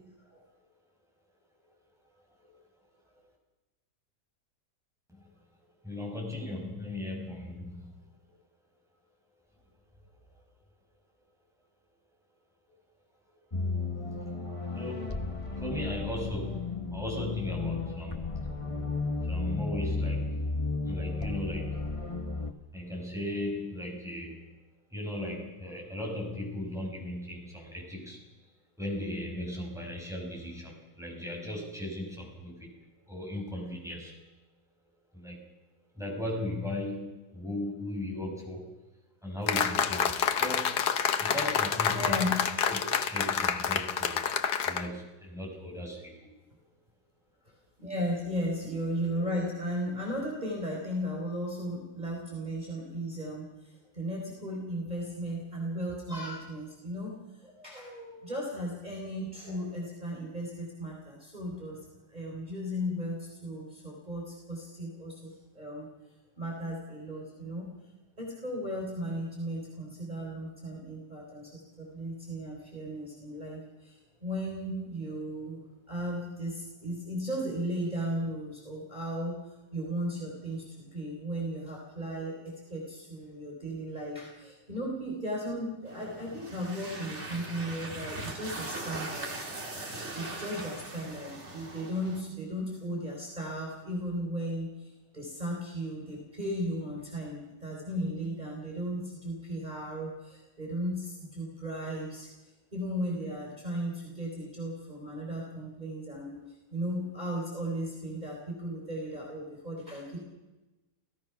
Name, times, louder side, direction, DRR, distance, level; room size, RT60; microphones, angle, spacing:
voice 1, 5.8-8.4 13.3-18.6 19.3-20.5 20.8-22.0 22.7-24.6 24.9-28.2 28.8-32.7 33.1-34.3 35.1-35.4 35.9-38.7 39.2-40.9 41.2-44.3 44.6-46.3, left 1 dB, ahead, -1 dB, 6.0 m, -37 dB
sound 1, 13.5-22.5, left 3 dB, 20° left, 1.2 m, -33 dB
sound 2, 39.5-44.9, left 7 dB, 70° left, 1.5 m, -28 dB
voice 2, 41.9-42.5 47.8-53.5 53.9-61.8 62.1-65.9 66.4-67.7 68.2-75.6 75.9-79.4 79.7-89.4 89.9-94.9 95.1-102.3 102.7-106.4 106.7-110.2, equal, 25° right, -2 dB, 4.2 m, -36 dB
sound 3, 85.8-92.2, right 2 dB, 40° right, 2.6 m, -40 dB
30.0 x 16.5 x 5.9 m, 1.1 s
omnidirectional pair, 1.8 m